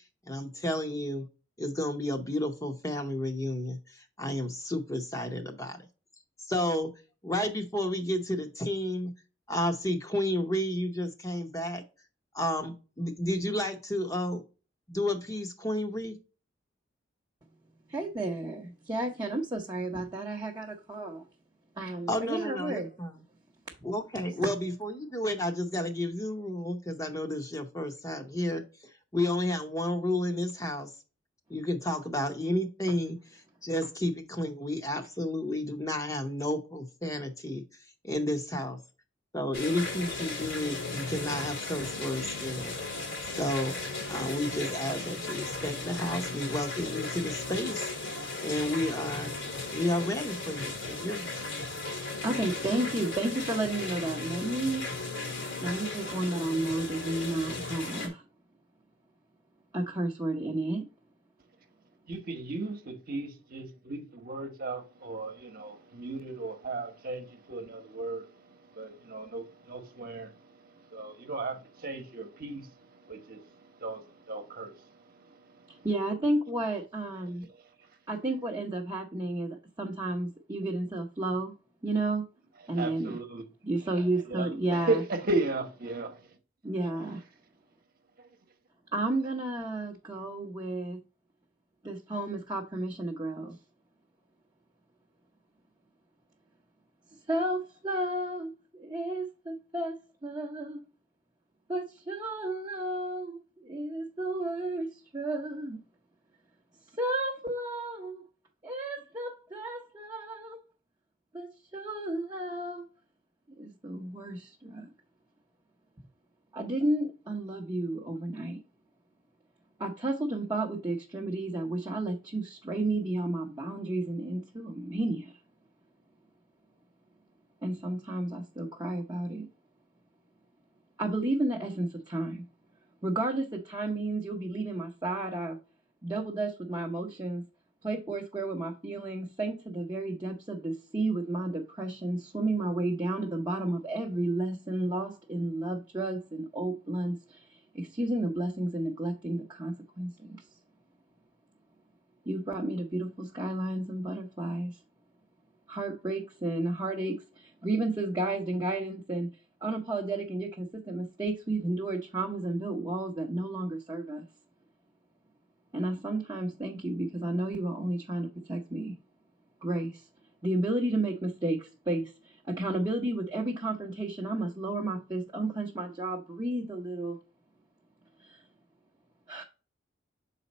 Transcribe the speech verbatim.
And I'm telling you, it's going to be a beautiful family reunion. I am super excited about it. So right before we get to the team, I'll see Queen Reed, you just came back. Um, did you like to uh, do a piece, Queen Reed? Hey there. Yeah, I can. I'm so sorry about that. I had got a call. Um, oh, no, yeah, no, no. no. Okay. Well, before you do it, I just got to give you a rule because I know this is your first time here. We only have one rule in this house. You can talk about anything. Just keep it clean. We absolutely do not have no profanity in this house. So any piece you do, you cannot have curse words in it. So uh, we just ask that you respect the house. We welcome you to the space, and we are we are ready for you. Okay, thank you. Thank you for letting me know that. Let me let me pick one that I know does not have a curse word in it. You can use the piece, just bleep the words out, or you know, mute it, or have change it to another word. But you know, no no swearing. So you don't have to change your piece, but just don't don't curse. Yeah, I think what um I think what ends up happening is sometimes you get into a flow, you know, and Absolutely. then you're so used yeah. to yeah. yeah, yeah. Yeah. I'm gonna go with this poem is called Permission to Grow. Self-love is the best love, but your love is the worst drug. Self-love is the best love, but your love is the worst drug. I didn't unlove you overnight. I tussled and fought with the extremities at which I let you stray me beyond my boundaries and into a mania. And sometimes I still cry about it. I believe in the essence of time. Regardless if time means you'll be leaving my side, I've double-dutched with my emotions, played foursquare with my feelings, sank to the very depths of the sea with my depression, swimming my way down to the bottom of every lesson, lost in love drugs and old blunts, excusing the blessings and neglecting the consequences. You brought me to beautiful skylines and butterflies, heartbreaks and heartaches, grievances guised in guidance, and unapologetic in your consistent mistakes. We've endured traumas and built walls that no longer serve us. And I sometimes thank you because I know you are only trying to protect me. Grace, the ability to make mistakes, space, accountability. With every confrontation, I must lower my fist, unclench my jaw, breathe a little,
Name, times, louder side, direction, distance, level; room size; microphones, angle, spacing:
voice 1, 0.3-1.2 1.6-5.8 6.5-6.9 7.2-9.1 9.5-11.8 12.3-14.4 14.9-16.2 22.1-23.1 23.8-28.6 29.1-30.9 31.5-37.6 38.0-38.8 39.3-42.7 43.4-47.9 48.4-49.3 49.7-51.4, left 1 dB, 15° left, 0.8 m, -31 dB
voice 2, 17.9-21.3 21.8-22.9 24.4-24.5 52.2-54.9 55.6-58.2 59.7-60.9 75.7-77.5 78.1-81.5 81.8-82.2 82.7-83.2 83.6-85.0 86.6-87.2 88.9-91.0 91.8-93.6 97.3-100.8 101.7-105.8 107.0-108.2 108.6-110.6 111.3-112.8 113.6-114.9 116.5-118.6 119.8-125.4 127.6-129.5 131.0-132.4 133.0-135.6 136.0-137.4 137.8-150.4 152.3-154.8 155.7-159.3 159.6-164.2 165.7-169.0 169.6-170.1 170.4-177.2 178.2-178.4 179.3-179.4, right 2 dB, 20° right, 0.7 m, -32 dB
sound 1, 39.5-58.1, left 3 dB, 85° left, 2.6 m, -36 dB
voice 3, 62.1-75.9 82.7-83.4 84.3-86.3 88.2-88.3, right 2 dB, 50° right, 1.0 m, -36 dB
6.3 x 4.2 x 4.1 m
head